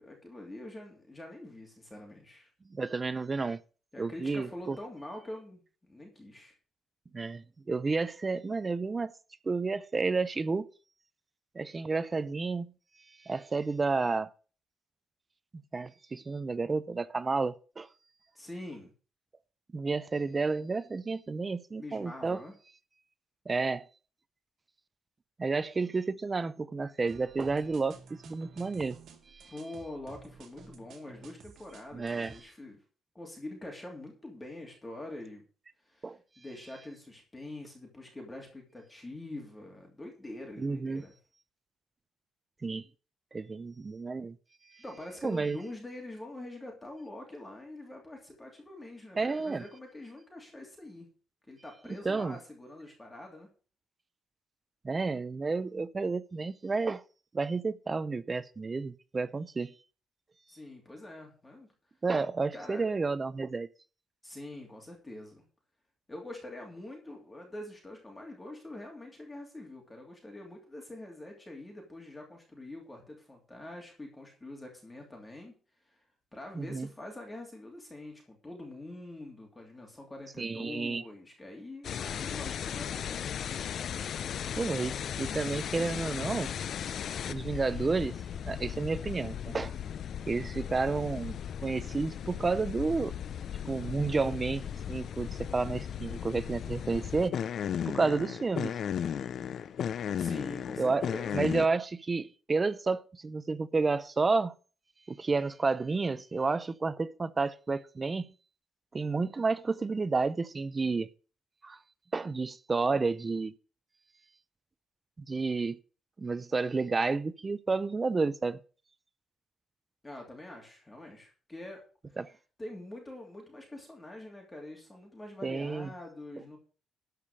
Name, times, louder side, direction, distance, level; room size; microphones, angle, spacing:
voice 1, 0.0-2.5 3.9-5.6 5.9-6.5 18.3-18.9 21.8-22.5 29.5-32.8 33.1-35.4 35.9-41.1 44.8-51.1 51.5-53.5 60.5-61.7 62.5-62.9 64.2-65.4 66.1-75.5 75.9-76.0 76.3-83.4 100.2-101.4 120.0-121.8 122.6-126.6, left 1 dB, 15° left, 2.8 m, -45 dB
voice 2, 2.7-3.6 4.0-4.8 7.1-9.1 9.4-10.7 11.5-12.7 13.2-14.3 15.5-17.9 19.7-22.4 23.5-23.9 25.4-29.0 29.3-29.5 31.9-32.3 36.0-36.2 40.6-41.0 42.6-42.9 43.3-44.4 44.7-44.8 45.2-45.6 49.2-49.6 52.0-52.4 54.8-57.0 57.3-59.7 62.0-63.7 76.6-76.9 80.4-81.0 84.5-86.5 87.3-88.1 88.4-89.7 90.3-93.1 93.6-97.4 97.9-98.8 100.8-101.1 101.3-104.6 105.1-108.3 108.9-111.1 111.6-111.8 112.1-113.5 115.2-115.8 116.2-118.6 122.2-122.3 125.4-125.9, right 4 dB, 25° right, 0.5 m, -31 dB
sound 1, 27.1-32.4, right 5 dB, 65° right, 2.1 m, -53 dB
sound 2, 81.8-101.7, left 9 dB, 55° left, 0.5 m, -36 dB
12.5 x 5.1 x 6.7 m
cardioid pair, 145°, 0 cm